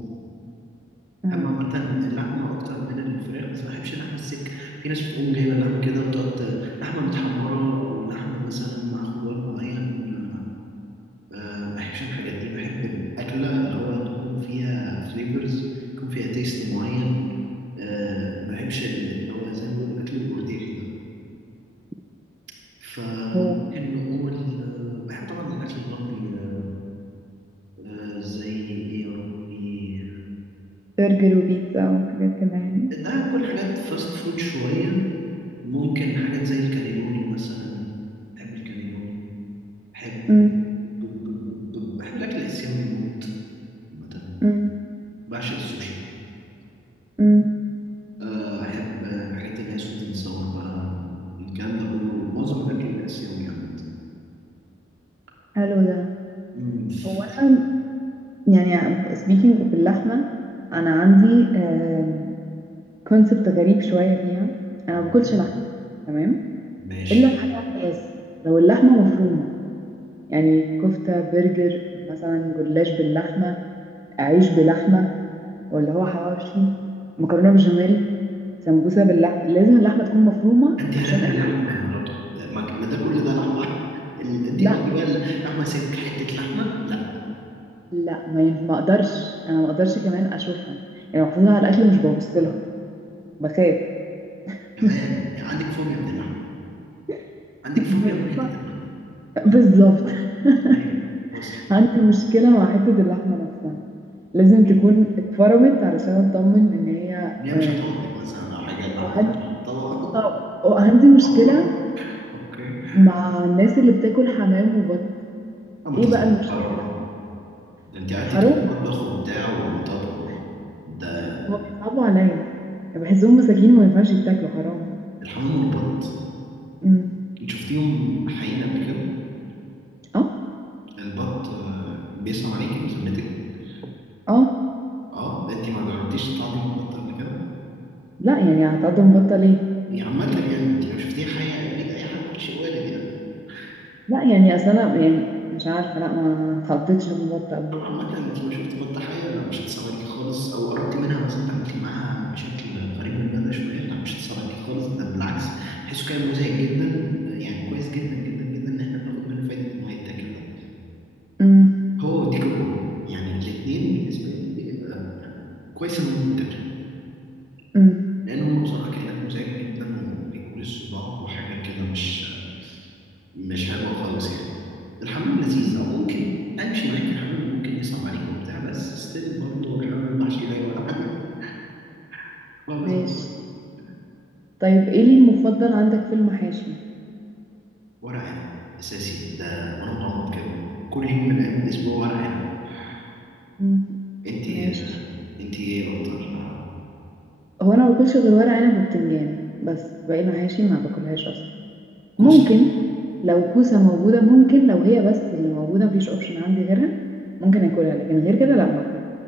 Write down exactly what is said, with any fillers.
أمّا إمم. عامةً اللحمة أكتر من الفراخ، بس ما باحبش اللحمة السِك، في ناس بتقوم جايبة اللحمة كده وتقعد ت لحمة متحمّرة أو لحمة مثلًا مع خضار معيّن، آآ ما باحبش الحاجات دي، باحب الأكلة اللي هو تكون فيها flavors يكون فيها taste معيّن، آآ ما باحبش ال اللي هو زي ما بيقولوا الأكل الأرداحي ده. هو فممكن نقول باحب طبعًا الأكل الغربي آآ زي إيه يا ربي؟ برجر وبيتزا وحاجات كده يعني؟ ده كل حاجات fast food شوية، ممكن حاجات زي الكانيلوني مثلًا، باحب الكانيلوني، باحب إمم. ب ب ب ب باحب الأكل الآسيوي موت عامةً، إمم. باعشق السوشي. إمم. آآ أحب الحاجات اللي هي sweet and sour بقى، الكلام ده كلّه، معظم الأكل الآسيوي عامةً. حلو ده. إمم. هو أنا يعني speaking of اللحمة، أنا عندي آمم concept غريب شوية فيها، أنا ما باكلش لحمة تمام، إلا ماشي. في حاجة واحدة بس، لو اللحمة مفرومة، يعني كفتة، برجر، مثلًا جلاش باللحمة، عيش بلحمة والّا هو حواوشي، مكرونة بشاميل، سمبوسة باللحمة، لازم اللحمة تكون مفرومة أنتِ عشان هتاكلي آكلها. لحمة يا رضوى، ما ك ما ده كل ده لحمة ال أنتِ لأ، قُلتِ بقى ال لحمة سِك، حتّة لحمة، لأ. لأ، ما ينف ما أقدرش، أنا ما أقدرش كمان أشوفها، يعني المفروض أنا على الأكل مش بابُص لها، باخاف. كمان! عندِك فوبيا من اللحمة، عندِك فوبيا من حتّة اللحمة. بالضبط. أيوه، وصلت. عندي مشكلة مع حتّة اللحمة نفسها، لازم تكون اتفرمت علشان أتطمن إن هي إن هي مش آآ هتعضِّك مثلًا أو حاجة، اللحمة وعن مش طبعًا. آه، وعندي مشكلة أوكي. مع الناس اللي بتاكل حمام وبَط، آه، ما إيه بقى تهزريش، المشكلة؟ حرام، ده أنتِ قعدتِ تقولي حرام، مطبخ وبتاع وطَبْخ، ده هُم بيصعبوا عليَّ، باحسّهم مساكين وما ينفعش يتاكلوا، حرام. الحمام والبَط، إمم. أنتِ شُفتيهم حيين قبل كده؟ آه. البَط بيسلَم عليكِ، بذمتِك؟ آه. آه، أنتِ ما جرّبتيش تتعاضدي من بَط قبل كده؟ لأ، يعني هاتعض من بَطة ليه؟ يعني عامةً يعني، أنتِ لو شُفتيها حيّة أكيد أي حد شيء وارد يعني. لأ، يعني أصل أنا يعني مش عارفة، لأ ما اتعضّيتش من بَط قبل آه، عامةً كده. أنتِ لو شُفتِ بَطّة حيّة لأ، مش هتصعب عليكِ خالص، أو قرّبتِ منها مثلًا اتعاملتِ معاها بشكل قريب من المعدة شوية، لأ، مش هتصعب عليكِ خالص، ده بالعكس هتحسّوا كائن مُزعج جدًا، يعني كويس جدًا، جدًا، جدًا إن إحنا بناخد منّه فايدة إن هو يتاكل ده. إمم. هو والديك الرومي، يعني الاتنين بالنسبة لي آآ يعني كويس إن هُم بيتاكلوا. إمم. لإن هُم بصراحة كائنات مُزعجة جدًا وبيجرسّوا بعض وحاجة كده مش مش حلوة خالص يعني. الحمام لذيذ آه، ممكن أمشي معاكِ الحمام ممكن يصعب عليكِ وبتاع، بس still برضه الحمام المحشي لا يُعلى عليه. خالص ماشي. برضه. طيب إيه المفضل عندك في المحاشي؟ ورق عنب أساسي، ده number one بجد، كل يوم من أيام الأسبوع ورق عنب. إمم. أنتِ ماشي. أنتِ إيه أكتر؟ هو أنا ما باكلش غير ورق عنب وبتنجان، بس باقي المحاشي ما باكلهاش أصلًا. كوسة؟ ممكن لو كوسة موجودة، ممكن لو هي بس اللي موجودة ما فيش option عندي غيرها، ممكن آكلها، لكن غير كده لأ، ما باكلهاش.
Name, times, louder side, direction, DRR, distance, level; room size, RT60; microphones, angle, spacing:
voice 1, 1.3-10.4 11.3-15.6 16.0-17.2 17.8-20.8 22.8-26.7 27.8-30.3 32.9-35.0 35.6-37.8 38.4-39.1 39.9-40.4 41.0-43.3 43.9-44.2 45.3-46.0 48.2-53.7 56.5-57.4 64.9-65.3 66.8-67.3 80.8-83.7 84.2-87.0 94.8-96.3 97.6-98.7 100.7-100.9 101.3-101.6 107.4-109.3 109.6-110.1 111.2-111.6 112.0-113.1 115.8-116.1 116.5-116.9 117.9-120.3 120.8-121.5 125.2-126.1 127.4-129.0 131.0-133.2 133.6-133.8 135.1-137.3 139.9-143.0 143.5-143.9 147.7-160.4 162.0-162.8 163.1-165.4 165.7-166.6 168.2-172.9 173.3-174.5 175.0-176.3 176.6-181.1 181.4-181.5 182.1-182.3 182.7-183.1 188.0-188.5 188.8-190.6 190.9-192.4 192.6-193.0 194.2-195.0 195.4-196.6 202.2-202.4, equal, 60° right, -3 dB, 3.0 m, -27 dB
voice 2, 31.0-32.9 40.3-40.6 44.4-44.7 47.2-47.6 55.5-56.1 57.0-57.7 58.5-60.3 60.7-62.3 63.1-64.6 64.9-65.5 66.1-66.4 67.1-68.0 68.4-69.5 70.3-73.6 74.2-75.1 75.7-76.8 77.2-78.1 78.7-80.8 81.1-81.8 84.6-84.8 87.9-90.8 91.1-92.6 93.4-93.8 94.5-95.0 97.1-97.2 97.9-98.5 99.4-100.8 101.3-103.8 104.3-107.8 109.0-109.3 110.1-110.3 110.6-111.7 112.9-115.1 116.0-116.4 116.7-116.8 118.3-118.6 121.5-122.5 122.9-124.9 126.8-127.1 130.1-130.3 133.8-133.9 134.3-134.5 138.2-139.7 144.1-147.9 161.4-161.9 167.7-168.1 182.8-183.2 184.6-186.8 193.6-194.0 194.5-195.0 197.6-199.8 200.1-201.4 202.2-202.7 203.2-207.0 207.4-209.0, right 1 dB, 15° right, 4 dB, 0.5 m, -17 dB
13.0 x 11.0 x 8.1 m, 2.7 s
head